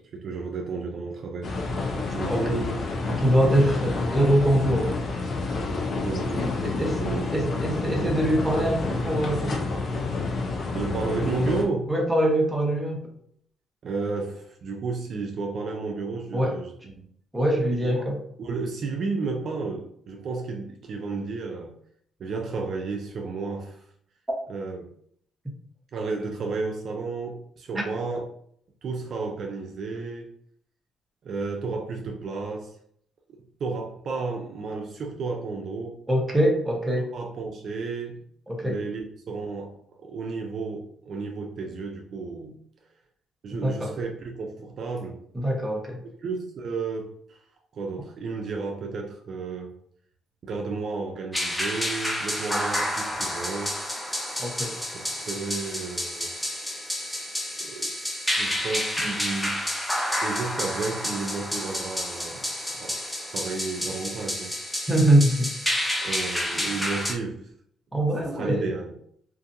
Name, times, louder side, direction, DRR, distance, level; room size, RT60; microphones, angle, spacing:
voice 1, 0.1-1.6 2.1-2.8 3.3-3.6 6.0-7.2 10.7-11.9 13.8-16.9 17.8-18.1 18.4-21.7 22.2-23.8 24.5-24.9 25.9-28.2 28.8-30.3 31.2-32.7 33.6-36.0 37.1-38.2 38.6-42.6 43.4-45.2 46.2-47.4 47.7-49.7 50.4-53.7 54.9-56.3 57.6-57.9 58.4-59.7 60.2-62.5 62.7-64.5 66.0-67.5 68.3-68.9, right 4 dB, 60° right, 1 dB, 0.4 m, -32 dB
sound 1, 1.4-11.6, left 3 dB, 55° left, 0.6 m, -29 dB
voice 2, 3.1-4.9 6.6-7.0 7.3-9.6 11.9-13.0 16.3-16.6 17.3-18.2 27.7-27.8 36.1-37.1 38.5-38.8 43.6-43.9 45.3-46.0 54.4-54.7 64.9-65.5 67.9-68.7, right 1 dB, 15° right, 0 dB, 0.8 m, -23 dB
sound 2, 51.3-67.1, equal, 5° left, 0.5 m, -30 dB
2.6 x 2.5 x 2.6 m, 0.66 s
cardioid pair, 90°, 0 cm